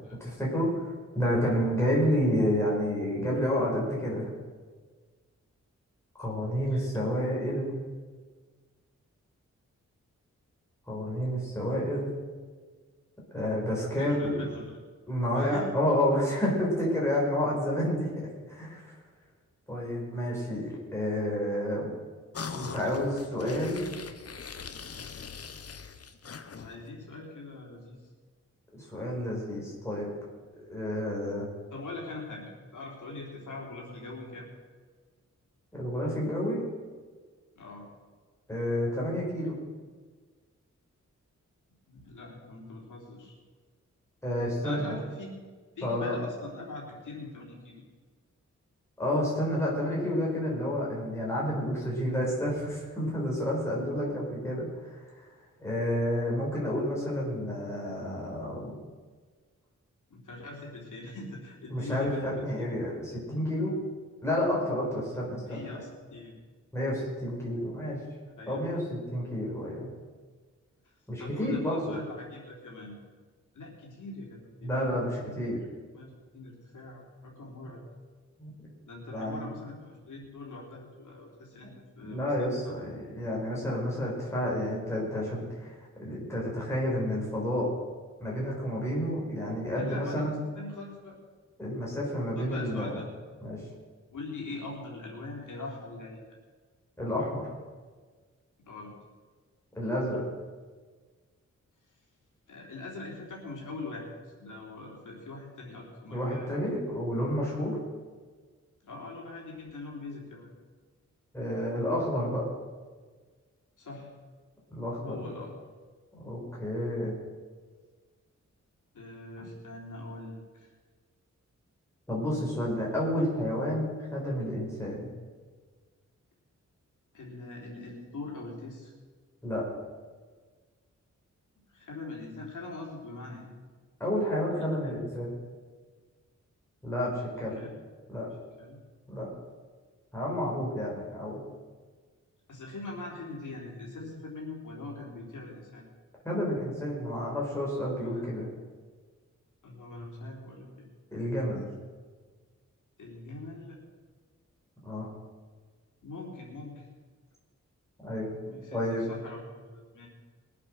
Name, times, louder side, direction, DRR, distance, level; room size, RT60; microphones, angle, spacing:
voice 1, 0.2-0.8 1.1-4.3 6.2-7.8 10.9-12.1 13.3-14.5 15.1-18.1 18.5-18.9 19.7-21.9 22.5-23.9 28.7-30.1 30.6-31.5 35.7-36.6 38.5-39.6 44.2-45.0 45.8-46.2 49.0-55.0 55.6-58.7 61.7-63.7 64.2-65.6 66.7-68.0 68.5-69.9 71.1-72.0 74.6-75.6 78.4-78.5 79.1-79.5 82.0-85.7 86.0-87.7 88.2-90.4 91.6-93.0 93.4-93.6 97.0-97.5 99.7-100.2 106.1-107.8 111.3-112.5 114.7-115.3 116.1-117.1 122.1-125.1 129.4-129.6 134.0-135.3 136.8-137.6 138.1-138.3 139.1-139.3 140.1-141.4 146.2-148.5 151.1-151.7 154.8-155.1 158.0-158.3 158.7-159.1, equal, 10° left, -4 dB, 4.8 m, -30 dB
voice 2, 13.8-14.7 15.3-15.7 26.6-28.1 31.7-32.4 32.7-34.5 37.6-37.9 41.9-43.4 44.6-45.3 45.8-47.9 60.1-62.4 65.5-66.3 68.4-68.6 70.8-73.0 73.5-75.4 75.9-77.8 78.9-82.8 89.7-90.2 90.5-91.2 92.4-93.1 94.1-96.2 98.6-98.9 102.5-106.5 108.8-110.5 113.8-114.1 115.0-115.6 118.9-120.7 127.1-128.9 131.7-133.5 134.6-134.9 137.3-137.7 138.6-138.8 142.5-145.8 148.0-148.2 149.6-150.9 153.0-153.8 156.0-156.9 158.4-160.1, left 2 dB, 85° left, -2 dB, 3.6 m, -42 dB
sound 1, 22.3-26.9, left 5 dB, 55° left, 1.0 m, -41 dB
21.5 x 8.5 x 6.4 m, 1.5 s
wide cardioid pair, 150°, 30 cm